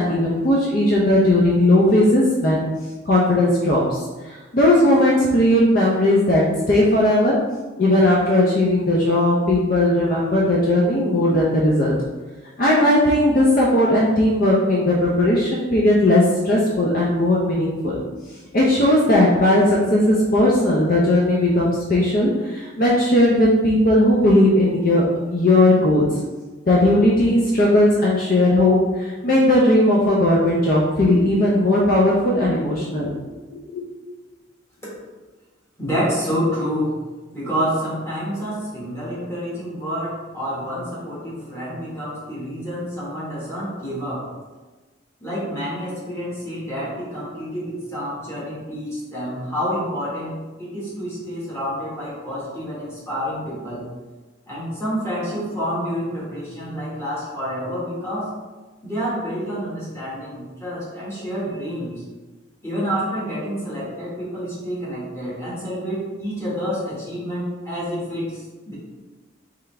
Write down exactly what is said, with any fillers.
and even push each other during low phases when confidence drops. Those moments create memories that stay forever. Even after achieving the job, people remember the journey more than the result. And I think this support and teamwork make the preparation period less stressful and more meaningful. It shows that while success is personal, the journey becomes special when shared with people who believe in your, your goals. That unity, struggles, and shared hope make the dream of a government job feel even more powerful and emotional. That's so true because sometimes a single encouraging word or one supportive friend becomes the reason someone does not give up. Like many aspirants say that the competitive exam journey teaches them how important it is to stay surrounded by positive and inspiring people. And some friendship formed during preparation like last forever because they are built on understanding, trust, and shared dreams. Even after getting selected, people stay connected and celebrate each other's achievement as if it's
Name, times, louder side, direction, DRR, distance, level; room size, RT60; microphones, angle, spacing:
voice 1, 0.0-2.7 3.0-7.4 7.8-11.9 12.6-18.0 18.5-26.1 26.7-33.1 33.7-33.8, left 1 dB, 45° left, -5 dB, 0.6 m, -17 dB
voice 2, 35.8-37.0 37.3-44.3 45.2-53.8 54.5-58.3 58.8-61.9 62.6-68.7, equal, 15° left, -9 dB, 1.5 m, -28 dB
3.7 x 3.4 x 3.3 m, 1.2 s
head